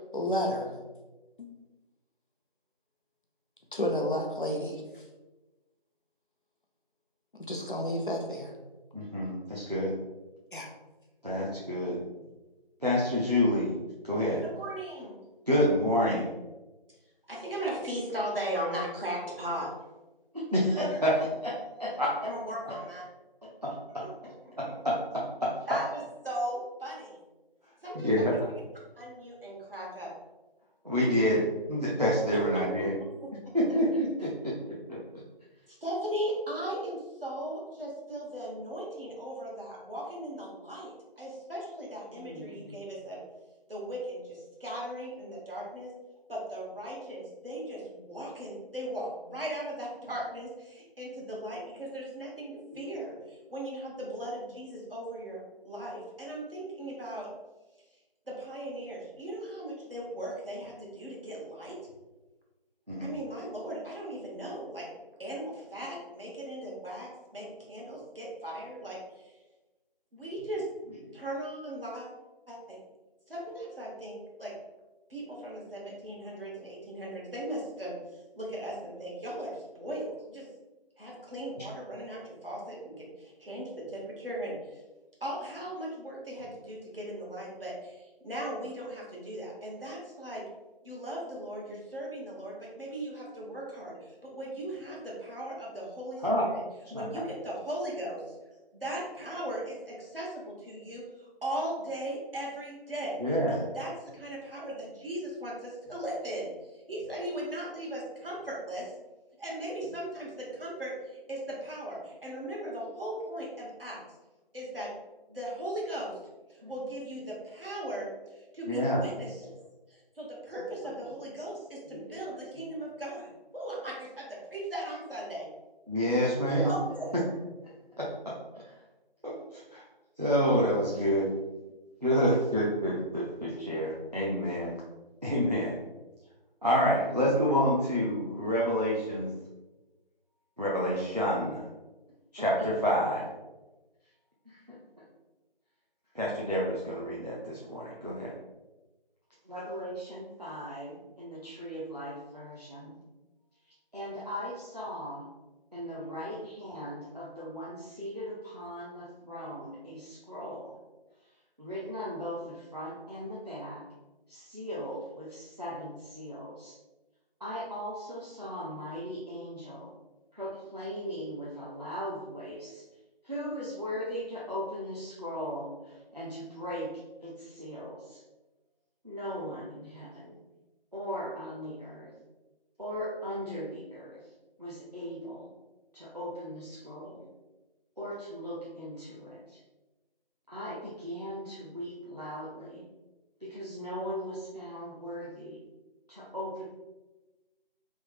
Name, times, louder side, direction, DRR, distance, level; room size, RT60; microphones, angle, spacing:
voice 1, 0.1-0.7 3.7-4.8 7.3-8.5 10.5-10.7, equal, 60° left, 1 dB, 0.6 m, -31 dB
voice 2, 8.9-10.0 11.2-12.0 12.8-13.8 14.0-14.4 15.5-16.3 20.3-22.3 22.7-22.8 23.4-24.3 24.6-25.0 25.4-25.5 27.9-28.4 30.8-33.0 33.5-35.2 42.2-42.8 62.9-63.1 81.6-81.7 96.2-96.5 96.9-97.1 103.2-103.6 116.6-116.7 118.7-119.0 121.9-122.2 125.9-126.8 128.0-128.1 129.2-129.8 130.2-131.3 132.0-134.7 135.2-135.8 136.6-139.3 140.6-141.7 142.3-143.3 144.5-144.8 146.1-148.3 149.5-153.0 153.9-155.3 155.7-160.7 161.6-163.8 164.3-166.7 167.4-169.9 170.3-172.7 173.3-175.7 176.1-176.9 177.2-178.2 179.0-180.3 180.9-182.1 182.8-184.2 184.6-185.5 185.9-187.2 188.0-189.4 190.5-192.8 193.4-195.6 196.1-196.6, equal, 45° right, -6 dB, 0.5 m, -31 dB
voice 3, 14.4-15.2 17.3-19.7 22.2-23.0 24.4-24.5 25.7-27.2 27.8-28.4 28.9-30.1 32.3-32.6 33.2-33.3 35.7-43.2 43.7-45.9 46.3-57.3 58.3-61.9 63.0-64.9 65.2-69.3 70.1-70.7 71.1-72.1 72.5-72.8 73.3-74.5 75.1-78.0 78.4-80.5 81.0-84.8 85.2-90.4 90.8-96.6 96.9-98.2 98.7-103.2 103.5-108.9 109.4-114.0 114.5-114.9 115.3-116.2 116.5-119.6 119.9-125.5 126.7-127.2, right 1 dB, 70° right, -4 dB, 1.2 m, -38 dB
3.1 x 2.1 x 3.3 m, 1.1 s
figure-of-eight pair, 180°, 30 cm